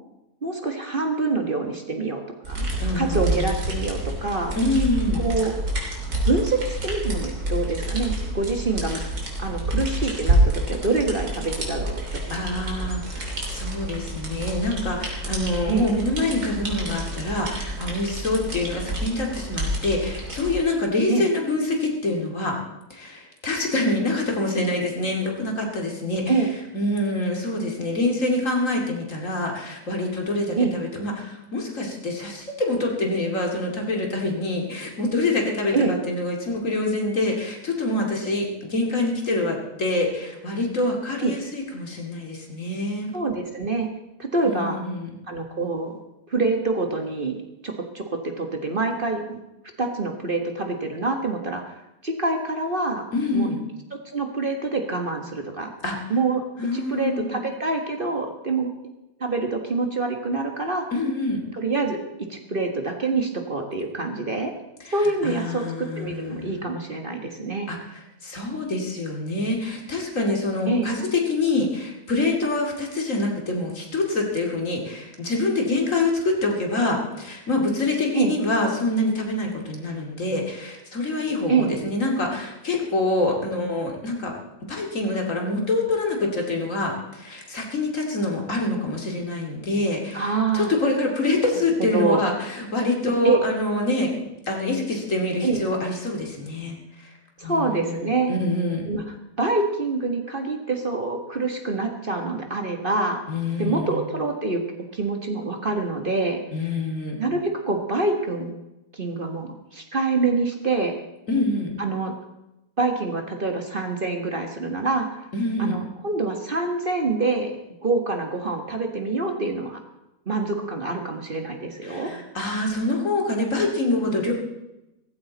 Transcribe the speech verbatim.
もう少し半分の量にしてみようとか、うん。数を減らしてみようとか、うん。こう、分析してみるのもどうですかね。ご自身があの苦しいってなった時はどれぐらい食べてたのとか。ああ、そうですね。なんか、あの、もう目の前に食べ物があったら、あ、美味しそうっていうのが先に立ってしまって、そういうなんか冷静な分析っていうのは、確かになかったかもしれないですね。良くなかったですね。ええ、うーん、そうですね。冷静に考えてみたら、割とどれだええ、け食べた、まあ、もしかして写真でも撮ってみれば、その食べるたびに、もうどれだけ食べたかっええ、ていうのが一目瞭然で、ちょっともう私、限界に来てるわって、割と分かりやええ。すいかもしれないですね。そうですね。例えうば、ん。あの、こう、プレートごとにちょこちょこって取ってて、毎回ふたつのプレート食べてるなって思ったら、次回からはうもうん。ひとつのプレートで我慢するとか、あ、もうういちプレート食べん。たいけど、でも、い食べると気持ち悪くなるから、うんうん。とりあえずいちプレートだけにしとこうっていう感じで、そういう目安を作ってみるのもいいかもしれないですね。あ、そうですよね。確かにそのええ、数的にプレートはふたつじゃなくてもひとつっていう風に自分で限界を作っておけば、まあ、物理的ええ、にはそんなに食べないことになるんで、それはいい方ええ、法ですね。なんか結構あの、なんかバイキングだから元を取らなくっちゃっていうのが先に立つのもあるのかもしれないんで、ちょっとああ、これからプレートなる数っていうのほど。は割えとあのね、あの意識してみる必ええ。要ありそうですね。うそうですん。うんうね。ま、ん。バイキングに限ってそう苦しくなっちゃうのであれば、うで、元を取ん。ろうっていうお気持ちもわかるので、うん。なるべくこうバイクンキングはもう控えめにして、うんうん。あの、バイキングは例えばさんぜんえんぐらいするなら、うんうあの、ん。今度はさんぜんで豪華なご飯を食べてみようっていうのは、満足感があるかもしれないですよ。ああ、その方がね、バイキングほどりょ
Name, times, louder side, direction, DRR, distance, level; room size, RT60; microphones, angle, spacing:
voice 1, 0.4-2.7 2.9-4.5 5.1-5.5 6.2-9.0 9.4-12.2 15.7-15.9 21.1-21.3 26.3-26.5 30.5-30.7 35.7-35.9 41.2-41.3 43.1-43.9 44.2-44.8 45.3-46.0 46.3-47.4 47.6-49.4 49.8-51.7 52.0-53.0 53.3-53.5 53.9-55.7 56.1-56.4 56.7-58.7 59.2-60.9 61.5-62.0 62.3-64.5 64.9-67.7 70.7-70.9 78.1-78.3 81.5-81.7 90.1-90.7 91.9-92.3 93.2-93.4 95.4-95.6 97.4-98.3 98.9-103.2 103.6-104.6 104.9-106.4 107.2-108.5 108.9-110.9 111.8-112.1 112.8-115.2 115.6-117.5 117.8-119.8 120.3-122.1, right 3 dB, 35° right, 4 dB, 1.6 m, -26 dB
sound 1, 2.4-20.5, right 1 dB, 85° right, 3.6 m, -28 dB
voice 2, 2.8-3.5 4.6-5.3 12.3-22.6 22.9-26.3 26.7-43.1 44.5-45.2 53.1-53.6 55.8-56.0 56.6-57.4 60.9-61.4 64.8-64.9 65.2-66.7 67.7-84.3 84.6-94.1 94.5-96.8 97.4-98.9 103.3-104.0 106.5-107.2 111.3-111.8 115.3-115.8 121.8-124.3, left 2 dB, 55° left, 0 dB, 3.0 m, -26 dB
17.0 x 15.0 x 4.1 m, 0.93 s
omnidirectional pair, 1.6 m